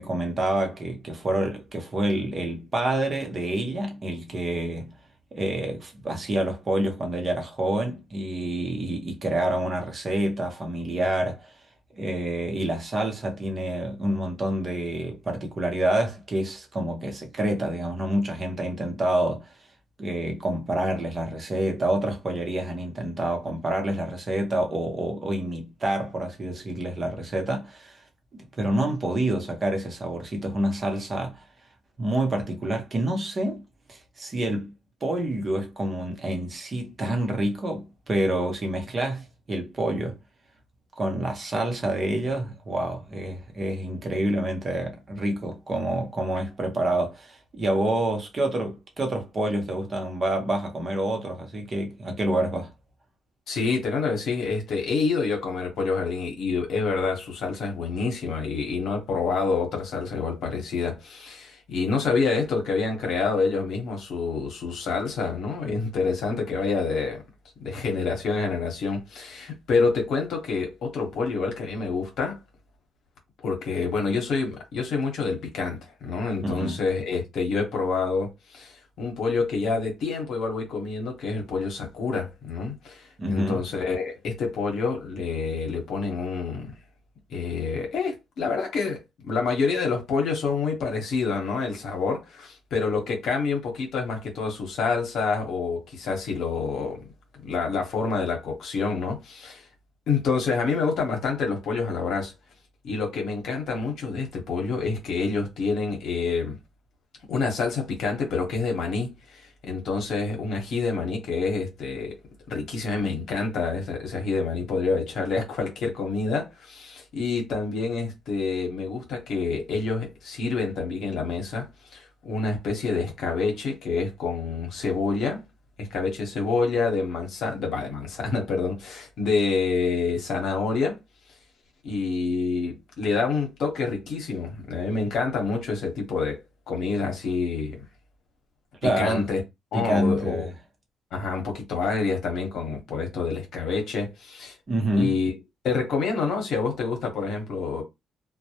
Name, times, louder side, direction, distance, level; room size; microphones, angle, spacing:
voice 1, 0.0-4.9 5.3-11.5 11.9-19.5 20.0-28.0 28.3-31.4 32.0-33.6 33.9-34.7 35.0-40.2 41.0-52.7 76.4-76.8 83.2-83.6 138.8-139.3 139.7-140.5 144.7-145.2, right 1 dB, 35° right, 0.7 m, -27 dB
voice 2, 53.5-67.2 67.6-72.4 73.4-86.7 87.3-97.0 97.4-99.6 100.1-102.3 102.8-106.6 107.3-112.1 112.5-125.4 125.8-131.0 131.8-136.4 136.7-137.8 138.8-139.4 139.7-140.5 141.1-144.6 145.0-145.3 145.6-147.8, left 4 dB, 75° left, 0.9 m, -27 dB
2.2 x 2.0 x 2.8 m
cardioid pair, 90°, 0 cm